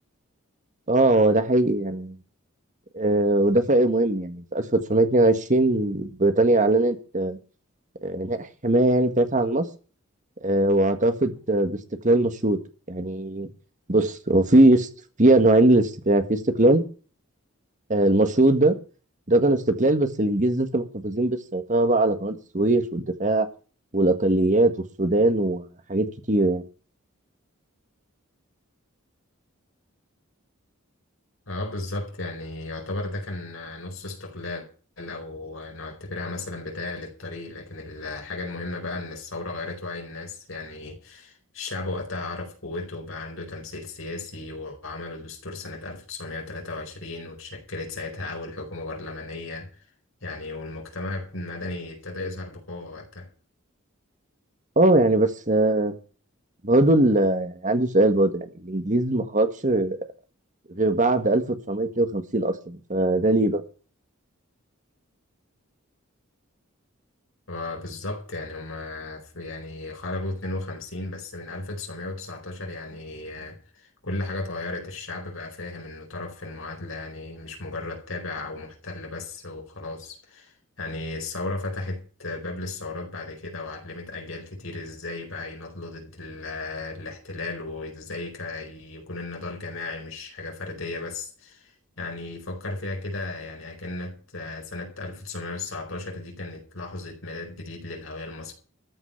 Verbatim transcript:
اه هو ده حقيقي يعني. آه وده فرق مهم يعني. في ألف وتسعمية اتنين وعشرين بريطانيا أعلنت آه إنهاء الحماية يعني بتاعتها عن مصر. آه واعترفت آه باستقلال مشروط يعني. بص، هو في است... في نوعين للاستقلال. في استقلال آه المشروط ده، ده كان استقلال بس الإنجليز لسه محتفظين بالسيطرة بقى على قناة السويس والدفاع والأقليات والسودان وحاجات كتير يعني. اه بالظبط، يعني يعتبر ده كان نص استقلال لو نعتبرها مثلا بداية للطريق. لكن الحاجة المهمة بقى إن الثورة غيرت وعي الناس يعني. الشعب وقتها عرف قوته وبقى عنده تمثيل سياسي، وعملوا دستور سنة ألف وتسعمية وتلاتة وعشرين وتشكلت ساعتها أول حكومة برلمانية يعني. والمجتمع المدني ابتدى يظهر بقوة وقتها. اه يعني بس آه برضه ال- يعني عندي سؤال برضه. يعني الإنجليز ما خرجش غير بعد ألف وتسعمية اتنين وخمسين أصلا، فده ليه بقى؟ بالظبط، يعني هما في يعني خرجوا اتنين وخمسين، بس من ألف وتسعمية وتسعتاشر يعني آه، كل حاجة اتغيرت. الشعب بقى فاهم إنه طرف في المعادلة، يعني مش مجرد تابع أو محتل بس وخلاص. يعني الثورة فتحت باب للثورات بعد كده، وعلمت أجيال كتير إزاي بقى يناضلوا ضد ال- الاحتلال، وإزاي كا- يكون النضال جماعي مش حاجة فردية بس. يعني فكر فيها كده، يعني كانت سنة ألف وتسعمية وتسعتاشر دي كانت لحظة ميلاد جديد للهوية المصرية.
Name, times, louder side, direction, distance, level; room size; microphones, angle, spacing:
voice 1, 0.9-2.2 2.9-7.4 8.0-9.7 10.4-11.8 12.0-12.6 12.9-13.5 13.9-14.9 15.2-16.8 17.9-18.8 19.3-23.5 23.9-24.7 25.0-26.6 54.8-56.0 56.6-60.0 60.7-63.6, right 2 dB, 35° right, 1.7 m, -21 dB
voice 2, 31.5-34.7 35.0-49.8 50.2-53.3 67.5-98.5, left 2 dB, 70° left, 4.7 m, -35 dB
14.0 x 6.1 x 10.0 m
head